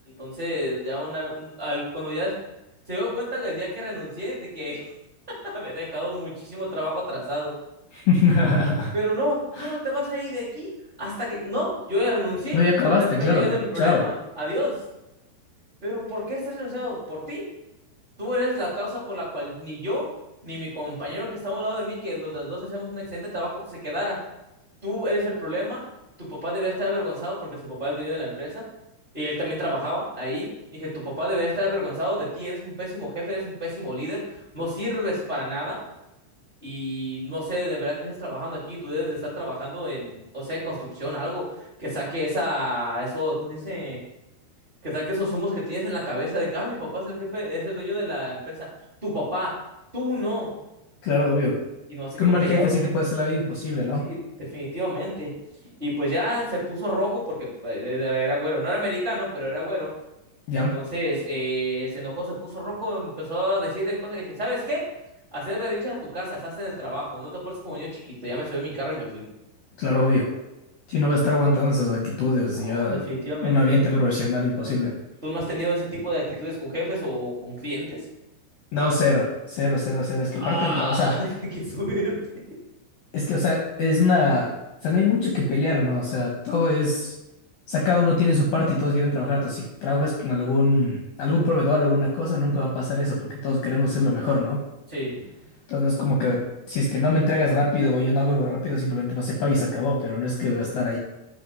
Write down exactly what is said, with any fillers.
Entonces, ya una, al- cuando ya se dio cuenta del día que renuncié, de que me había dejado muchísimo trabajo atrasado. Pero no, tú no te vas a ir de aquí hasta que. No, yo ya No, renuncié. ya acabaste, Ya ya claro. no mi Chao. problema. Adiós. Pero ¿por qué estás renunciando? Por ti. Tú eres la causa por la cual ni yo, ni mi compañero que estaba al lado de mí, que los dos hacíamos un excelente trabajo, se quedara. Tú eres el problema. Tu papá debe estar avergonzado porque su papá es el dueño de la empresa. Y él también trabajaba ahí. Dije, tu papá debe estar avergonzado de ti. Eres un pésimo jefe, eres un pésimo líder. No sirves para nada. Y no sé, de verdad que estás trabajando aquí, tú debes de estar trabajando en, o sea, en construcción, algo que saque esa, eso, dice, que saque esos humos que tienes en la cabeza de que, ah, mi papá es el jefe, es el dueño de la empresa. Tu papá, tú no. Claro, obvio. Y no Es sé que un qué mal jefe sí te puede hacer la vida imposible, ¿no? Sí, definitivamente. Y pues ya se puso rojo porque eh, era güero, no era americano, pero era güero. Ya. Entonces eh, se enojó, se puso rojo, empezó a decir de cosas que, ¿sabes qué? Hacer berrinches en tu casa, se hace el trabajo, no te pones como yo chiquito, ya me subí mi carro y me fui. Claro, obvio. Si no va a estar aguantando esas actitudes, ya un Definitivamente. ambiente profesional imposible. ¿Tú no has tenido ese tipo de actitudes con jefes o con clientes? No, cero, cero, cero, cero. Es que aparte, no, o sea, ¡Ah! ¡Qué suerte! es que, o sea, es una. O sea, no hay mucho que pelear, ¿no? O sea, todo es. O sea, cada uno tiene su parte y todos quieren trabajar. Entonces, si trabajas con algún, algún proveedor, alguna cosa, nunca va a pasar eso porque todos queremos ser lo mejor, ¿no? Sí. Entonces, como que si es que no me entregas rápido o yo no hago algo rápido, simplemente no se paga y se acabó, pero no es que voy a estar ahí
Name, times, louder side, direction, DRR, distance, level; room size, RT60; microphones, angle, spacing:
voice 1, 0.2-2.3 2.9-4.9 5.4-7.5 8.9-10.7 11.0-14.8 15.8-17.5 18.2-20.1 20.4-24.2 24.8-25.8 26.2-28.6 29.1-34.2 34.5-35.8 36.6-44.0 44.8-48.7 49.0-49.5 49.9-50.5 51.9-52.8 54.0-55.3 55.8-59.9 60.5-64.8 65.3-69.2 72.6-73.8 74.6-74.8 75.2-78.0 80.3-82.2 94.9-95.2, equal, 20° right, -8 dB, 1.4 m, -29 dB
voice 2, 7.9-8.9 9.6-9.7 12.5-13.5 13.8-14.1 51.0-51.6 52.2-54.1 60.5-60.8 69.8-70.3 70.9-73.0 73.4-75.0 78.7-81.2 83.1-84.6 84.8-87.1 87.7-94.6 95.7-101.0, left 2 dB, 75° left, -1 dB, 2.1 m, -23 dB
10.0 x 4.0 x 5.4 m, 0.94 s
omnidirectional pair, 5.4 m